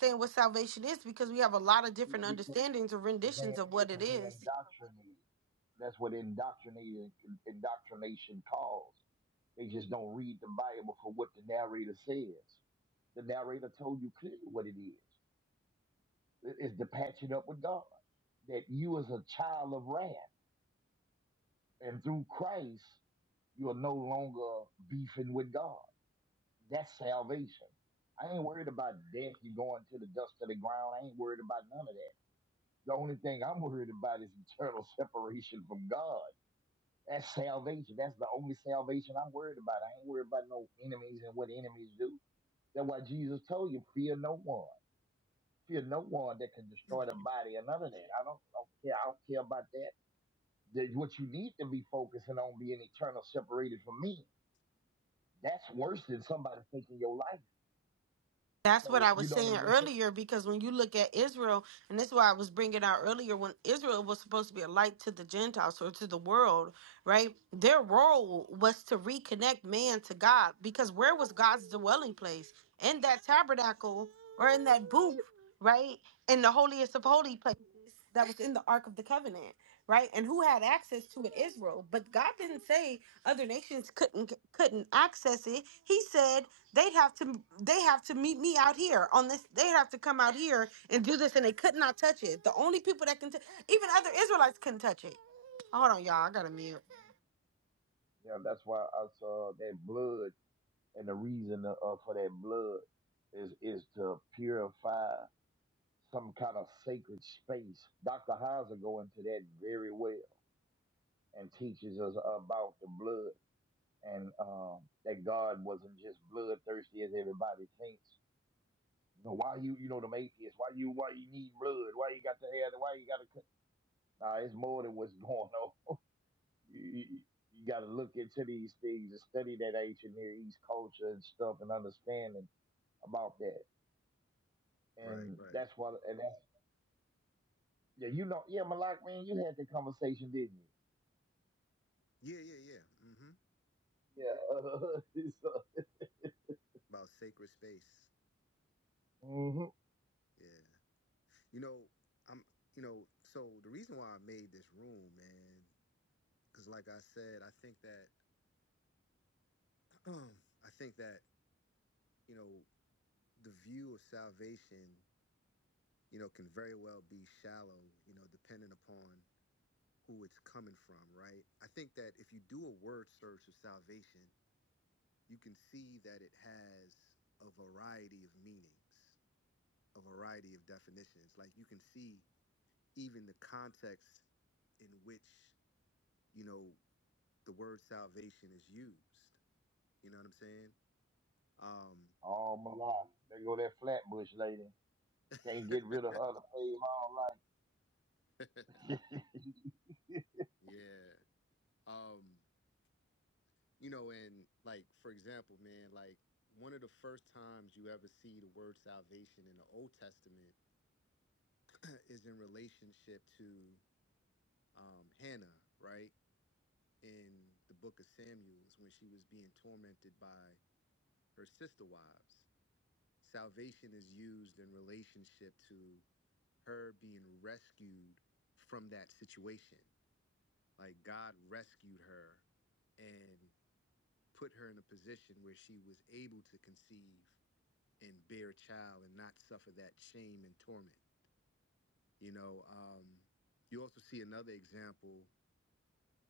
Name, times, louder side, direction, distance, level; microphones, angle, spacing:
voice 1, 0.0-4.3 58.6-72.5 72.8-75.3 75.6-76.0 76.3-77.9 78.1-79.5 79.9-83.0 83.2-86.5 86.7-97.0, right 9 dB, 75° right, 0.3 m, -30 dB
voice 2, 2.1-2.6 3.4-3.6 3.9-5.2 5.8-8.9 9.6-12.4 13.2-15.0 16.4-18.0 18.5-20.3 21.8-22.9 23.6-25.9 26.7-27.7 28.2-32.1 32.9-36.3 37.1-42.2 42.7-44.8 45.7-49.9 50.7-54.2 55.4-57.4 58.8-59.9 98.2-100.3 100.9-102.9 103.3-105.3 106.1-110.3 111.3-113.3 114.0-118.0 119.2-123.3 124.2-126.0 126.7-127.2 127.5-132.5 133.0-133.6 135.0-136.4 138.0-140.6 144.2-145.9 146.2-146.6 149.2-149.7 192.2-194.7 195.5-197.4 198.9-199.5 200.1-200.5, right 1 dB, 20° right, 1.9 m, -41 dB
voice 3, 135.0-135.6 142.2-143.4 146.9-148.1 150.4-150.8 151.3-151.9 152.3-152.4 152.7-155.7 156.5-158.1 159.9-161.2 162.3-162.7 163.4-165.0 166.1-169.2 170.1-174.3 175.3-177.1 177.4-179.2 179.9-182.2 183.0-184.2 184.8-185.5 186.3-186.8 187.5-189.3 190.0-190.7 191.6-192.1 195.3-196.2 198.4-198.8 200.6-201.2 201.9-202.4 203.8-206.2 206.5-210.5 211.7-213.8 214.7-216.1 217.0-220.6 221.4-222.4 223.2-226.0 226.7-228.2 228.6-229.8 230.8-232.4 233.0-233.5 234.3-237.3 238.0-241.0 242.2-243.3 243.7-245.3, left 2 dB, 60° left, 4.0 m, -54 dB
head